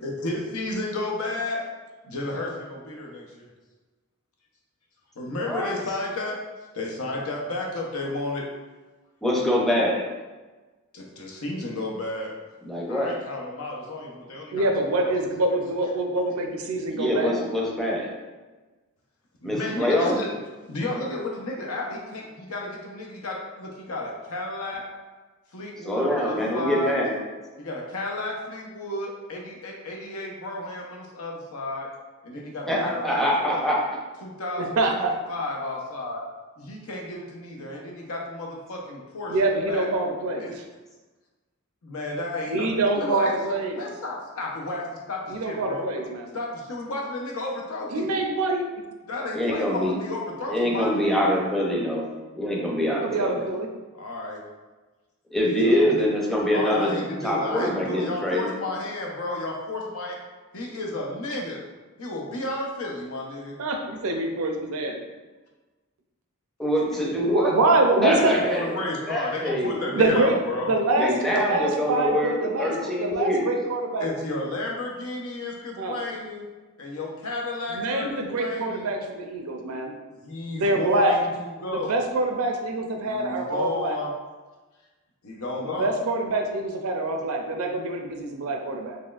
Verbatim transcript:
If this season go bad, Jalen Hurts gonna be there next year. Remember what? They signed that? They signed that backup they wanted. What's go bad? The, the season go bad. Like right. Count them out. It's only, they only yeah, but what is what would what, what, what would make the season go yeah, bad? Yeah, what's what's bad? Miss Playoffs. Do y'all look at what the nigga after he, he gotta get them niggas? He got look. He got a Cadillac Fleetwood. Slow down, man. Don't get mad. He got a Cadillac Fleetwood, eighty-eight Broham on the other side, and then he got a Cadillac two thousand five outside. He can't get it to neither, and then he got the motherfucking Porsche. Yeah, but he don't call the plays. Man, that ain't. He don't call the plays. Man, stop, stop the wax, stop the shit. He don't call the plays, man. Stop the shit. We watching the nigga overthrow. He made money. That ain't, ain't gonna be. It ain't gonna be out of Philly though. It ain't gonna be out of Philly. All right. If it is, then it's gonna be another right, top quarterback getting traded. Y'all force my hand, bro. Y'all force my hand. He is a nigga. He will be out of Philly, my nigga. You say we force his hand. What to do? What? Why? Well, that's like on the race car. They gonna put that down, bro. The last down is going nowhere for thirteen years. If your Lamborghini is complaining and your Cadillac, name the great quarterbacks for the Eagles, man. They're black. The best quarterbacks the Eagles have had are all black. He gonna go. The best quarterbacks the Eagles have had are all black. They're not gonna give it because he's a black quarterback.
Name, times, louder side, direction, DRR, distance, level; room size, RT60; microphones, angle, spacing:
voice 1, 0.0-1.6 2.0-3.5 5.2-6.3 6.7-8.4 10.9-12.3 12.9-15.1 15.5-15.6 19.4-20.3 20.7-24.8 25.5-26.9 27.6-31.9 32.2-33.6 34.2-36.2 36.6-39.9 40.4-40.5 41.8-43.4 43.7-45.8 46.3-48.2 49.0-51.0 53.9-54.4 55.4-56.0 56.5-60.2 60.5-61.6 62.0-63.6 68.4-70.7 74.0-76.4 76.8-78.9 80.2-82.0 83.0-84.1 85.2-85.9, left 2 dB, 75° left, -1 dB, 0.7 m, -32 dB
voice 2, 9.2-10.0 12.6-13.1 16.9-18.1 19.4-20.1 25.9-27.2 32.7-33.8 49.3-50.0 50.5-52.1 52.3-53.5 55.3-58.5 66.6-67.5 68.0-68.7 69.1-69.8 70.9-73.5, equal, ahead, -4 dB, 0.6 m, -24 dB
voice 3, 14.5-17.3 34.6-35.1 39.3-40.5 42.5-43.8 45.3-46.3 47.9-48.7 52.8-53.7 63.6-65.0 67.3-68.4 69.9-70.3 70.7-72.7 73.0-74.1 75.8-75.9 77.7-79.9 80.5-81.1 81.9-84.0 85.8-89.0, right 2 dB, 75° right, 3 dB, 0.5 m, -25 dB
4.1 x 3.1 x 2.4 m, 1.2 s
head